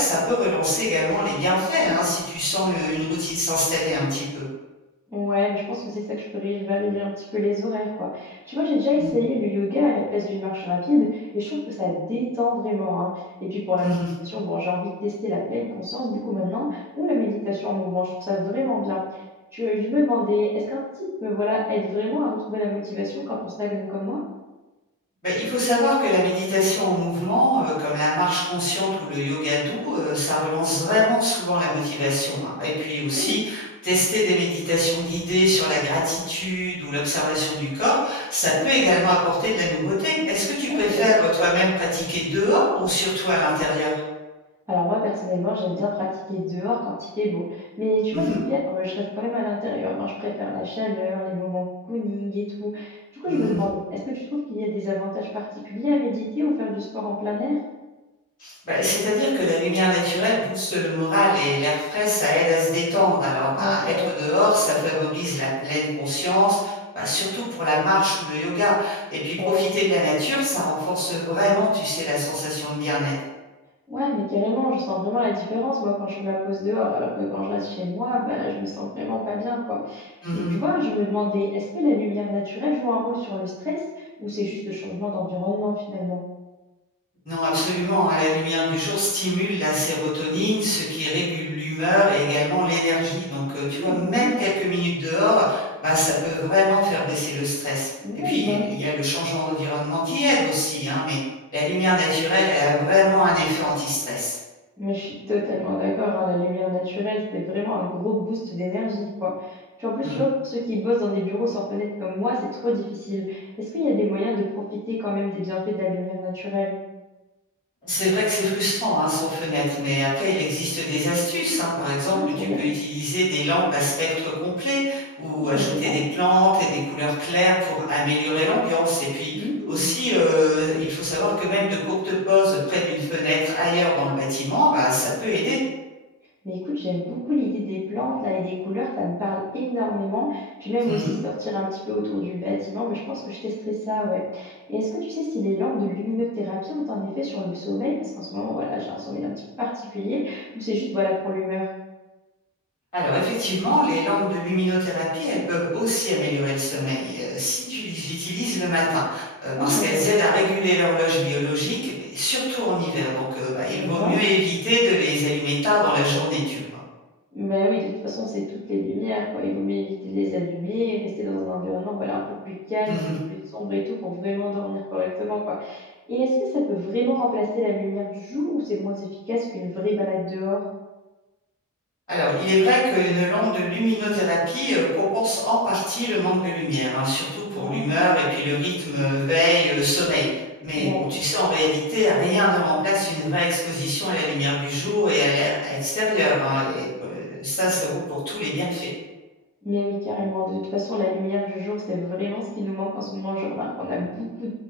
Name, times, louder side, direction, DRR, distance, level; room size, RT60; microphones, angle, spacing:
voice 1, 0.0-4.4 9.0-9.2 13.8-14.1 25.2-43.9 48.1-48.4 53.3-53.6 58.4-73.1 80.2-80.5 87.2-97.9 98.2-101.2 101.5-104.4 110.0-110.2 117.8-135.6 140.9-141.1 152.9-166.8 172.9-173.1 182.1-190.3 190.6-198.9, left 1 dB, 20° left, -11 dB, 1.3 m, -22 dB
voice 2, 5.1-13.1 13.4-19.2 19.5-24.2 33.1-33.4 40.7-41.1 44.7-57.6 63.6-64.1 69.4-69.8 73.9-86.2 93.7-94.5 98.0-98.6 104.8-114.5 114.9-116.7 122.1-122.7 125.3-126.0 129.3-129.9 136.4-151.7 159.5-160.0 163.7-164.2 167.3-180.6 187.5-188.0 190.7-191.0 199.6-204.5, left 2 dB, 10° right, -8 dB, 0.8 m, -26 dB
2.4 x 2.0 x 3.9 m, 1.1 s
head